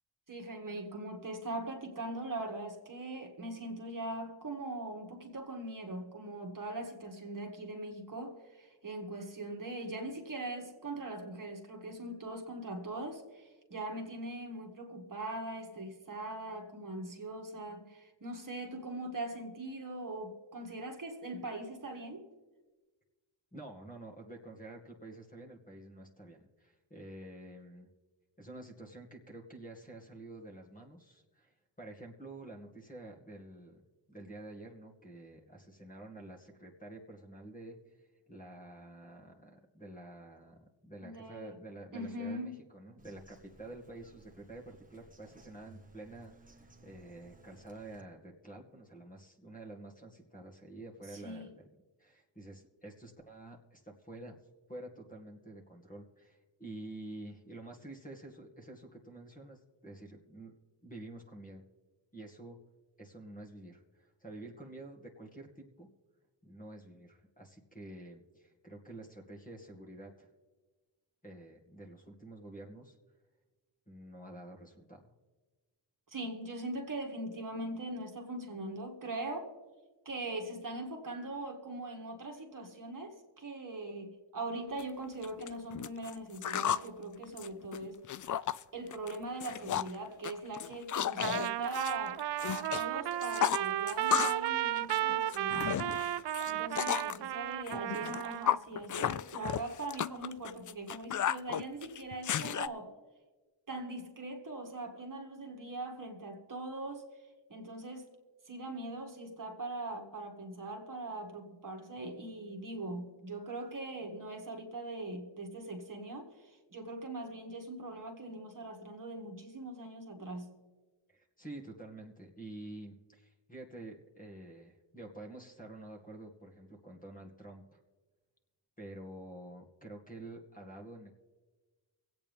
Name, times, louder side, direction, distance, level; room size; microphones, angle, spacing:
voice 1, 0.3-22.2 41.0-41.5 41.9-42.6 51.1-51.5 76.1-79.5 80.1-88.3 88.7-92.2 92.5-102.9 103.7-107.1 107.5-108.1 108.4-120.5, right 2 dB, 40° right, 1.9 m, -41 dB
voice 2, 23.5-27.9 28.4-33.8 34.1-51.6 52.0-54.4 54.7-60.6 60.8-61.6 62.1-62.6 63.0-65.9 66.4-70.3 71.2-73.0 73.9-75.1 121.1-127.8 128.8-131.1, right 2 dB, 15° left, 2.2 m, -49 dB
Bird vocalization bird call bird song, 43.0-48.0, right 1 dB, 15° right, 1.4 m, -60 dB
sound 1, 84.8-84.9 85.2-86.9 87.2-88.6 88.9-89.2 89.4-90.0 90.2-92.8 93.1-94.5 94.8-97.2 97.7-102.7, left 10 dB, 40° left, 0.4 m, -33 dB
Trumpet, 91.2-98.6, right 13 dB, 60° right, 0.5 m, -34 dB
23.5 x 8.7 x 3.6 m
cardioid pair, 55°, 48 cm